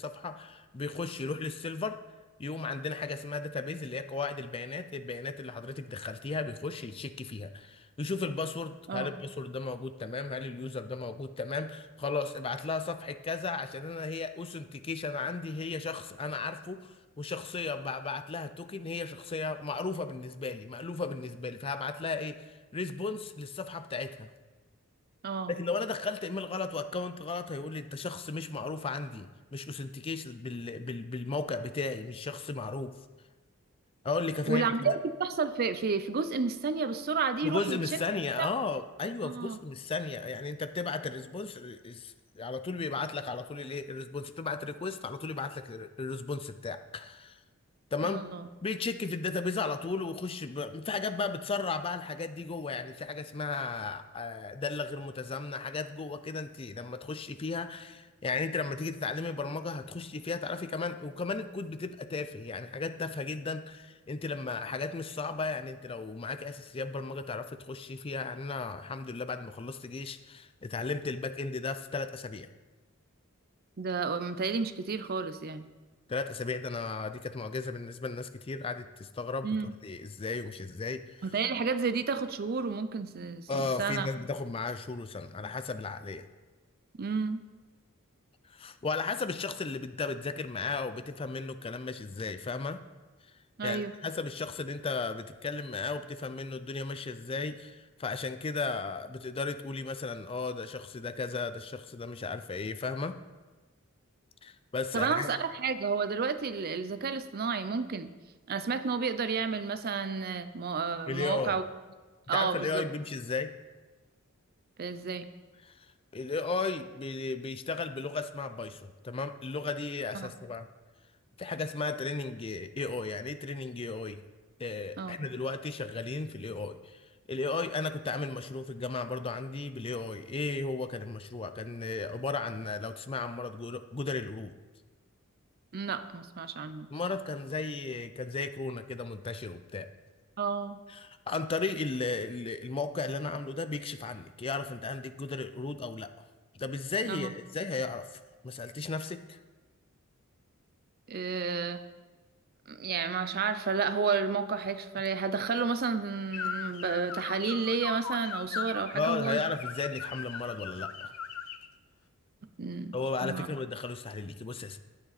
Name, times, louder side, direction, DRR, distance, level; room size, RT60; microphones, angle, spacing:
voice 1, 0.0-2.0 2.4-24.3 25.5-32.9 34.0-35.0 37.4-47.4 47.9-48.2 48.6-72.5 76.1-79.5 79.8-81.2 83.5-86.2 88.5-92.8 93.6-103.2 104.4-105.4 111.1-111.6 112.3-113.5 115.6-115.9 116.1-120.7 121.4-124.2 124.6-134.5 136.9-139.9 140.9-146.1 146.6-149.4 158.9-161.1 162.9-164.9, left 4 dB, 25° left, 11 dB, 0.4 m, -35 dB
voice 2, 25.2-25.5 34.5-37.8 38.4-38.5 39.2-39.6 48.0-48.4 73.8-75.7 79.4-79.7 81.2-84.1 87.0-87.4 93.6-93.9 104.9-108.1 108.5-111.6 112.3-112.8 114.8-115.3 120.1-120.3 125.0-125.2 135.7-136.9 140.4-140.8 147.1-147.3 151.1-151.8 152.7-159.4 162.6-162.9 163.2-163.5, right 5 dB, 45° right, 12 dB, 0.5 m, -31 dB
sound 1, 156.3-161.7, left 7 dB, 85° left, 0.5 m, -38 dB
11.5 x 9.7 x 4.1 m, 1.3 s
head